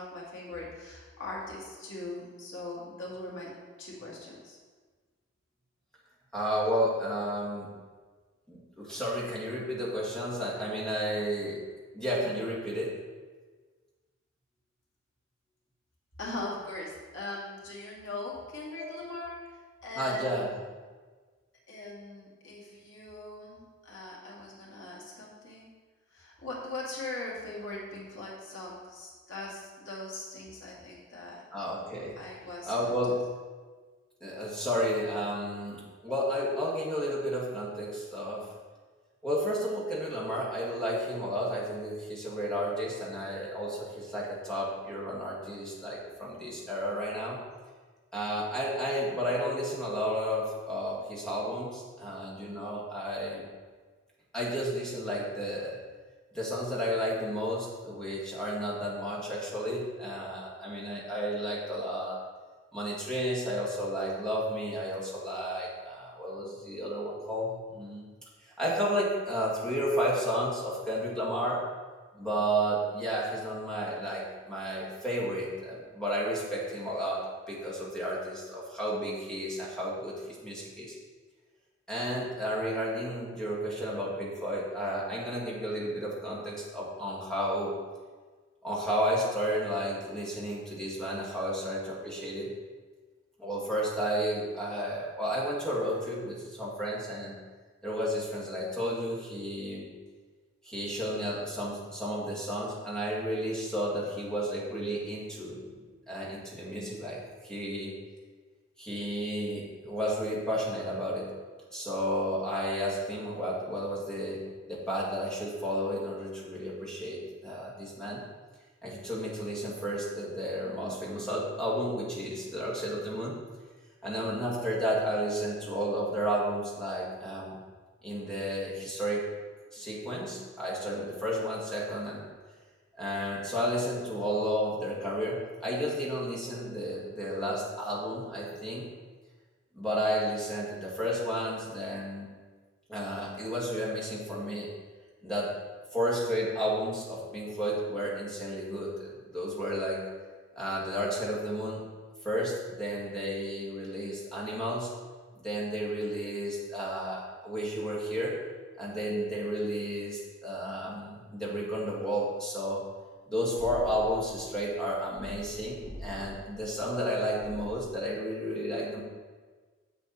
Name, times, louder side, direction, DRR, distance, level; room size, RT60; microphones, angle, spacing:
voice 1, 0.0-3.5 3.8-4.6 16.2-19.5 19.8-20.6 21.7-25.7 26.1-31.4 32.2-32.9, left 2 dB, 75° left, -4 dB, 2.3 m, -40 dB
voice 2, 6.3-7.7 8.5-11.6 11.9-12.9 18.8-18.9 20.0-20.5 31.5-32.2 32.6-33.2 34.2-38.5 39.2-47.4 48.1-53.5 54.3-55.8 56.3-62.2 62.7-68.1 68.4-71.6 72.1-81.0 81.9-87.8 88.6-92.5 93.4-97.3 97.8-99.8 100.6-105.6 106.1-107.9 108.8-111.3 111.7-118.2 118.8-123.4 124.0-127.6 128.0-129.3 129.7-132.2 133.0-138.9 139.7-142.3 142.9-144.7 145.2-145.5 145.9-150.0 150.6-151.8 152.2-154.9 155.4-158.3 158.8-162.8 163.3-169.0, equal, 5° left, -6 dB, 2.1 m, -32 dB
sound 1, 163.6-167.8, equal, 50° left, 1.5 m, -46 dB
7.4 x 6.9 x 4.2 m, 1.4 s
head